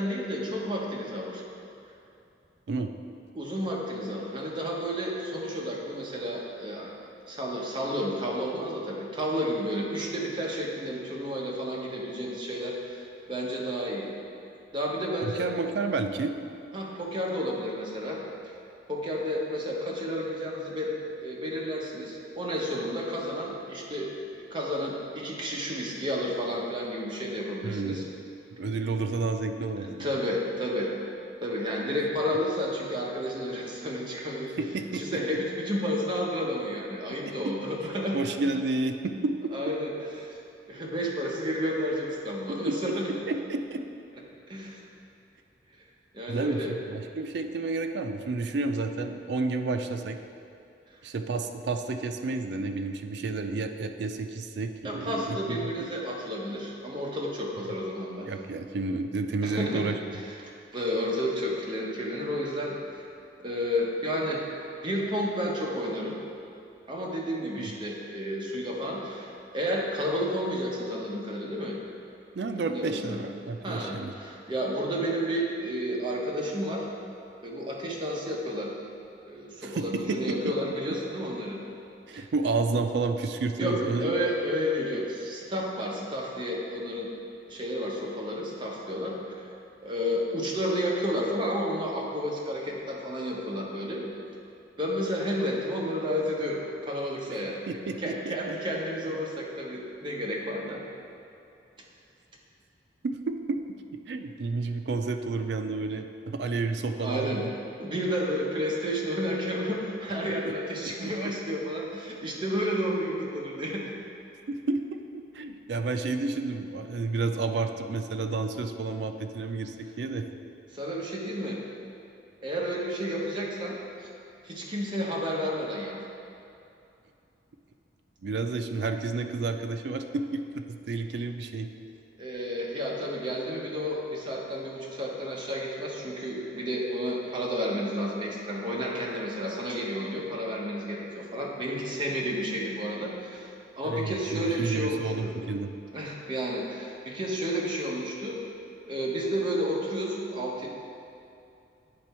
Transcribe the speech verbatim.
değil de çok vaktinizi alır. Değil mi? Uzun vaktinizi alır. Hani daha böyle sonuç odaklı mesela ya, sallıyorum, sallıyorum tavla olmaz da tabii. Tavla gibi böyle üçte biter şeklinde bir turnuvayla falan gidebileceğiniz şeyler bence daha iyi. Daha bir de bence... Poker, poker belki. Ha, poker de olabilir mesela. Pokerde mesela kaçırabileceğinizi bel belirlersiniz. on el sonunda kazanan işte kazanan iki kişi şu viskiyi alır falan filan gibi bir şey de yapabilirsiniz. Hmm. Ödüllü olursa daha zevkli olur. Tabii tabii. Tabii yani direkt para alırsan çünkü arkadaşın ücretsiz çıkamıyor. Düşünsene hep bütün parasını aldın adamı yani. Ayıp da oldu. Hoş geldin. Aynen. Beş parası geri gönderecek İstanbul'a. Yani öyle. Başka bir şey eklemeye gerek var mı? Şimdi düşünüyorum zaten on gibi başlasak. İşte pasta, pasta kesmeyiz de ne bileyim bir şeyler yesek içsek. Ya pasta birbirinize atılabilir ama ortalık çok pazar o zamanlar. Yok ya şimdi temizlemekle uğraşmıyoruz. Evet, ortalık çok kirlenir o yüzden e, yani bir pong ben çok oynarım ama dediğim gibi işte e, suyla falan eğer kalabalık olmayacaksa tanıdığım kadarıyla değil mi? Ne dört beş lira. Ya burada benim bir e, arkadaşım var bu ateş dansı yapıyorlar. Sopaların ucunu yapıyorlar biliyorsun değil mi onları? Bu ağızdan falan püskürtüyor. Yok öyle öyle değil. Staff var, staff diye onların şeyleri var, sopaları staff diyorlar. Ee, uçlarını yakıyorlar falan ama onlar akrobatik hareketler falan yapıyorlar böyle. Ben mesela her nettim onları davet ediyorum kalabalıksa ya. kendi, kendi kendimiz olursak tabii ne gerek var da. İlginç bir konsept olur bir anda böyle alevli sopalar. Aynen. Birden böyle PlayStation oynarken her yerden ateş çıkmaya başlıyor falan. İşte böyle de oluyor diye. Ya ben şey düşündüm, biraz abartıp mesela dansöz falan muhabbetine mi girsek diye de. Sana bir şey diyeyim mi? Eğer öyle bir şey yapacaksan hiç kimseye haber vermeden yap. Biraz da şimdi herkesin de kız arkadaşı var. Biraz tehlikeli bir şey. Ee, ya tabii geldi mi bir de o bir saatten, bir buçuk saatten aşağı gitmez çünkü bir de ona para da vermeniz lazım ekstra. Oynarken de mesela sana geliyor diyor, para vermeniz gerekiyor falan. Benim hiç sevmediğim bir şeydi bu arada. Ama bir kez şöyle bir şey oldu. Yani bir kez şöyle bir şey olmuştu. Ee, biz de böyle oturuyoruz altı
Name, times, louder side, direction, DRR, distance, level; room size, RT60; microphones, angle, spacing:
voice 1, 0.0-1.4 3.3-6.9 7.3-14.1 14.7-15.4 16.7-18.2 18.9-20.9 21.2-28.0 29.8-30.9 31.4-34.5 34.9-38.2 39.5-39.9 40.2-40.4 40.7-43.1 44.5-44.8 46.1-46.7 54.8-58.3 59.4-59.8 60.1-63.0 63.4-64.4 64.8-66.2 66.9-71.8 72.7-73.2 73.6-76.8 77.4-78.7 79.2-81.6 82.1-82.3 83.6-87.1 87.5-89.5 89.8-94.0 94.8-97.6 98.0-100.8 107.0-107.4 107.8-113.9 120.7-121.6 122.4-124.1 124.4-126.0 132.2-143.5 143.8-145.3 145.9-148.4 148.9-150.7, equal, 25° right, -3 dB, 0.9 m, -31 dB
voice 2, 15.2-16.3 27.6-28.0 28.5-30.1 34.6-35.0 37.4-37.5 38.1-39.5 42.5-42.8 43.3-43.8 46.3-50.2 51.0-55.9 58.3-60.0 72.4-74.1 79.6-80.4 80.6-80.7 82.1-84.1 97.7-98.3 103.0-103.6 103.9-107.5 114.5-114.8 115.1-120.3 128.2-131.7 143.8-145.7, right 3 dB, 70° right, 6 dB, 0.4 m, -30 dB
9.7 x 3.4 x 4.4 m, 2.7 s
head